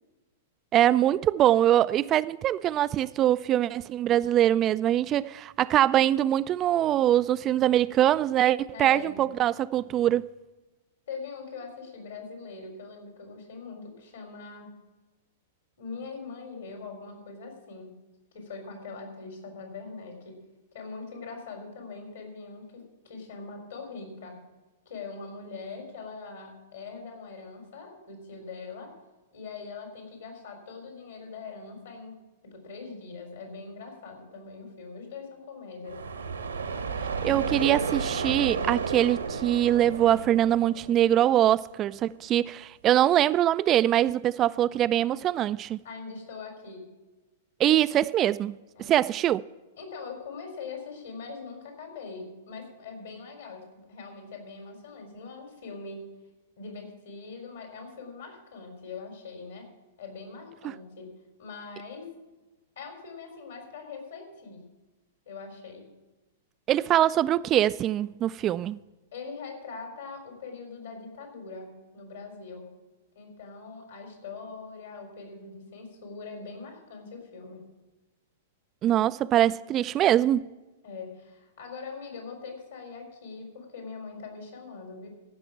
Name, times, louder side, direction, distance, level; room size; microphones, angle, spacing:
voice 1, 0.7-10.3 37.2-45.8 47.6-48.5 48.9-49.4 60.6-60.7 66.7-68.8 78.8-80.4, right 12 dB, 30° right, 0.3 m, -23 dB
voice 2, 8.7-9.2 11.1-14.7 15.8-17.9 18.3-20.4 20.7-24.4 24.9-28.9 29.3-32.1 32.4-36.0 45.8-46.9 48.8-49.0 49.8-56.1 56.6-59.7 60.0-61.1 61.4-62.1 62.8-64.6 65.3-65.9 69.1-72.7 73.1-77.6 80.8-85.1, left 4 dB, 65° left, 3.9 m, -42 dB
sound 1, 35.9-41.6, right 5 dB, 80° right, 1.3 m, -32 dB
14.5 x 6.1 x 8.5 m
figure-of-eight pair, 105°, 0 cm